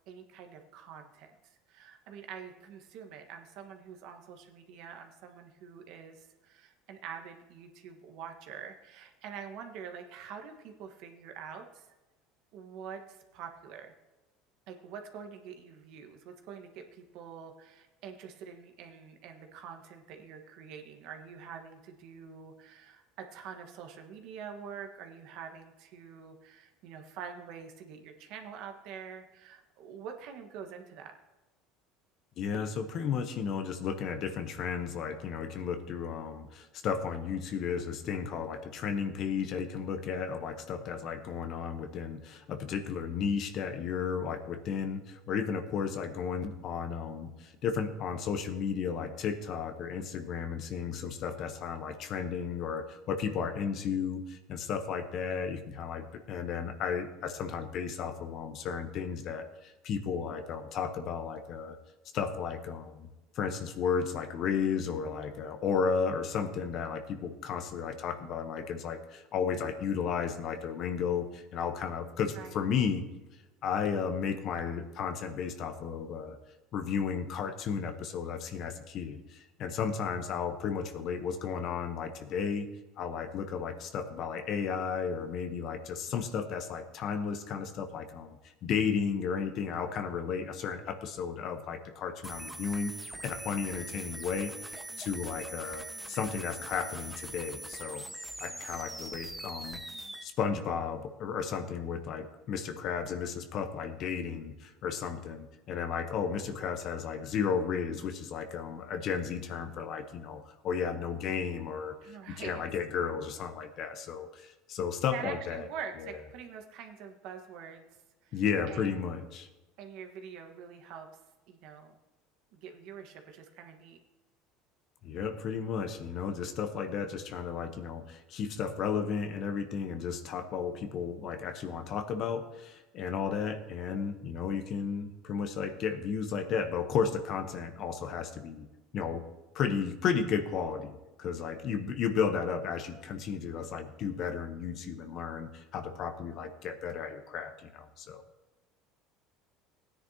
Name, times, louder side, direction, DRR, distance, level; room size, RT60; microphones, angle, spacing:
voice 1, 0.0-11.9 12.5-13.9 14.7-31.1 72.3-72.6 112.0-112.6 115.0-117.8 118.2-119.2 119.8-121.1 121.5-121.9 122.5-124.0, right 7 dB, 65° right, 4 dB, 1.4 m, -46 dB
voice 2, 32.4-61.8 62.1-63.1 63.3-73.0 73.6-76.4 76.7-82.7 83.0-94.5 95.0-98.0 98.4-99.8 100.2-111.9 112.3-115.6 116.0-116.2 118.3-119.5 125.0-138.7 138.9-139.2 139.5-148.2, left 6 dB, 50° left, 8 dB, 0.9 m, -34 dB
sound 1, 92.2-100.2, right 1 dB, 5° right, 0.9 m, -42 dB
16.0 x 9.9 x 2.9 m, 1.1 s
supercardioid pair, 110°, 0 cm